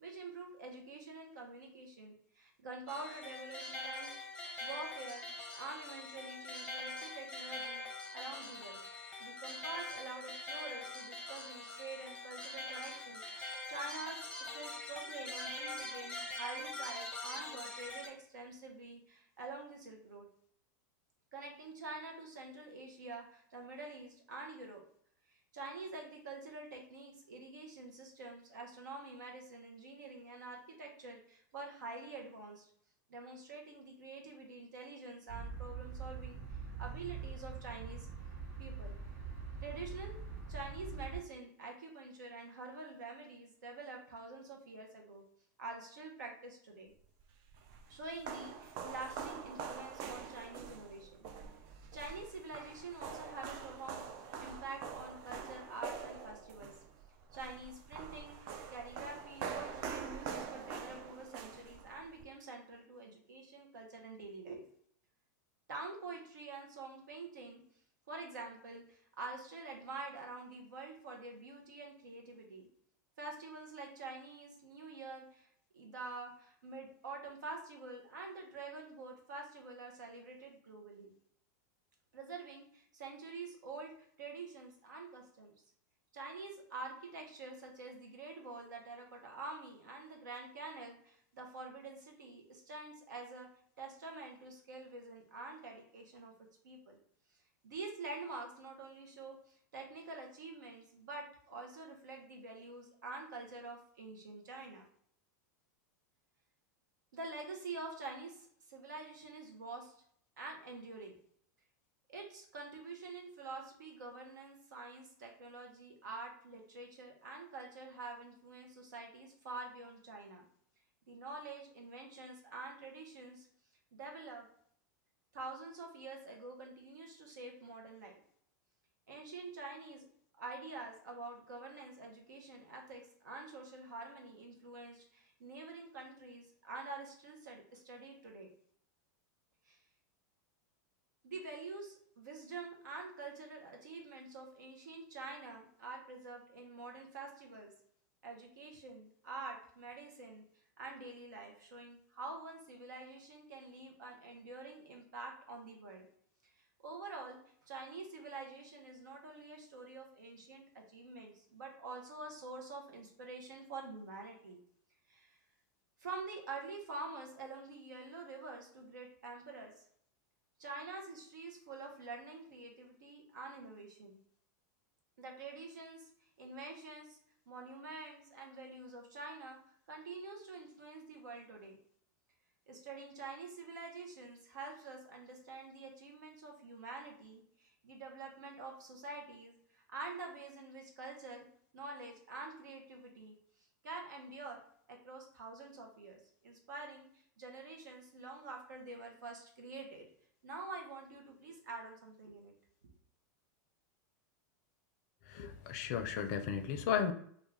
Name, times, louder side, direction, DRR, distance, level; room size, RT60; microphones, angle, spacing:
voice 1, 0.0-4.2 4.6-5.3 5.5-7.8 8.1-8.8 9.2-20.3 21.3-24.8 25.3-32.7 33.1-38.1 38.6-39.0 39.6-40.2 40.5-45.2 45.6-46.9 47.9-51.3 51.9-54.1 54.4-56.7 57.3-58.4 58.7-64.6 65.7-67.6 68.1-72.7 73.2-75.5 75.7-81.1 82.1-85.5 86.1-93.5 93.8-96.3 96.6-97.0 97.6-104.9 107.1-109.9 110.4-111.1 112.1-120.5 121.1-123.5 123.9-124.5 125.3-128.1 129.1-130.1 130.4-138.5 139.6-139.8 141.2-147.7 148.2-150.5 150.8-156.1 156.8-164.6 165.1-165.4 166.0-169.8 170.6-174.2 175.2-176.1 176.4-177.2 177.5-179.6 179.9-181.8 182.7-191.5 191.7-193.4 193.8-194.6 194.9-200.1 200.4-202.5, right 3 dB, 80° right, 1 dB, 0.8 m, -47 dB
sound 1, 2.9-18.1, left 2 dB, 10° left, 0.6 m, -44 dB
sound 2, 35.3-41.2, right 5 dB, 65° right, 1.3 m, -44 dB
sound 3, 47.2-62.2, right 6 dB, 50° right, 0.3 m, -45 dB
voice 2, 205.3-207.1, left 8 dB, 60° left, 9 dB, 0.4 m, -34 dB
2.4 x 2.3 x 3.1 m, 0.63 s
hypercardioid pair, 100°, 10 cm